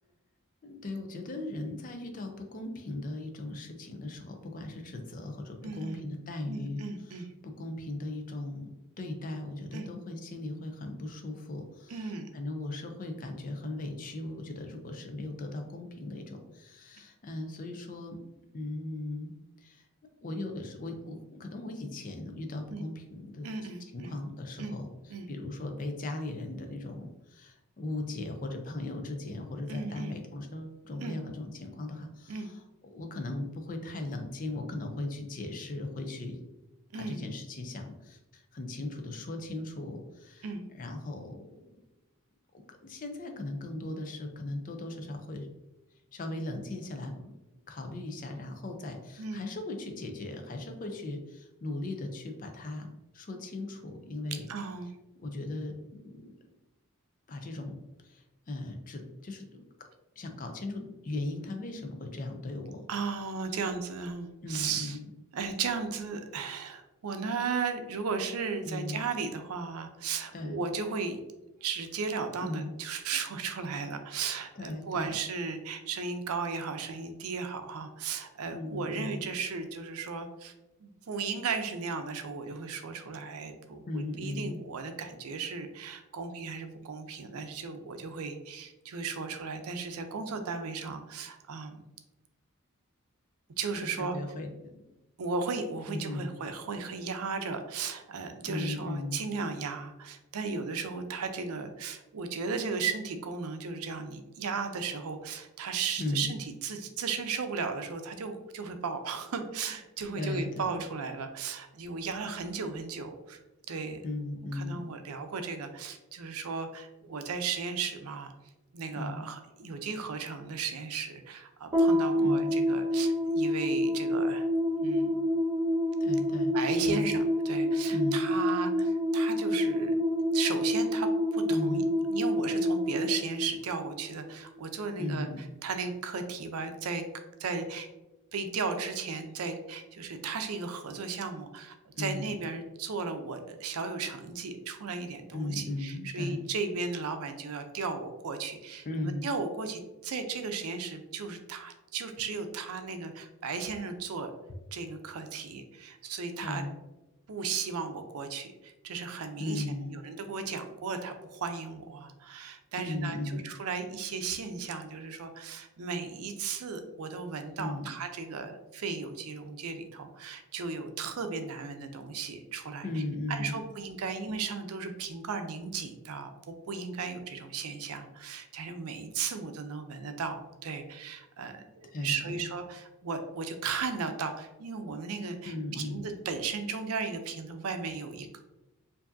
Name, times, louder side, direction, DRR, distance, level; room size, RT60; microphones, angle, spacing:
voice 1, 0.6-6.8 7.1-8.7 9.0-18.2 18.5-19.3 19.6-19.8 20.2-23.5 23.9-24.9 25.3-32.5 32.9-36.4 36.9-41.7 42.5-45.5 46.1-47.3 47.7-52.9 53.1-54.5 55.2-56.3 57.3-59.6 60.2-62.9 64.4-65.1 68.6-69.0 70.3-70.6 72.4-72.7 74.6-75.2 78.5-79.3 83.9-84.6 93.8-94.8 95.9-96.3 98.4-99.2 106.0-106.4 110.1-110.6 114.0-114.9 118.9-119.3 122.2-122.6 126.0-126.6 126.9-127.1 127.9-128.2 131.5-131.9 135.0-135.5 142.0-142.4 145.3-146.4 148.8-149.3 156.4-156.7 159.4-160.0 162.8-163.4 167.6-167.9 172.8-173.8 181.9-182.5 185.4-186.1, left 2 dB, 40° left, 5 dB, 0.5 m, -38 dB
voice 2, 5.6-6.0 6.5-7.3 9.7-9.9 11.9-12.3 22.7-22.8 23.4-24.1 24.6-24.7 25.1-25.3 29.7-30.1 31.0-31.2 32.3-32.5 36.9-37.2 40.4-40.6 49.2-49.4 54.5-54.9 62.9-65.0 65.3-71.2 71.6-80.5 80.8-91.8 93.6-94.2 95.2-113.4 113.7-114.0 114.5-118.3 118.7-124.5 124.8-125.2 126.5-130.0 130.3-131.1 131.3-137.0 137.4-137.9 138.3-154.3 154.7-156.6 157.3-159.6 159.9-172.9 173.3-176.3 176.7-188.4, right 5 dB, 90° right, 7 dB, 0.5 m, -35 dB
sound 1, 121.7-134.2, equal, 20° right, 1.0 m, -28 dB
4.7 x 2.6 x 2.6 m, 1.0 s
head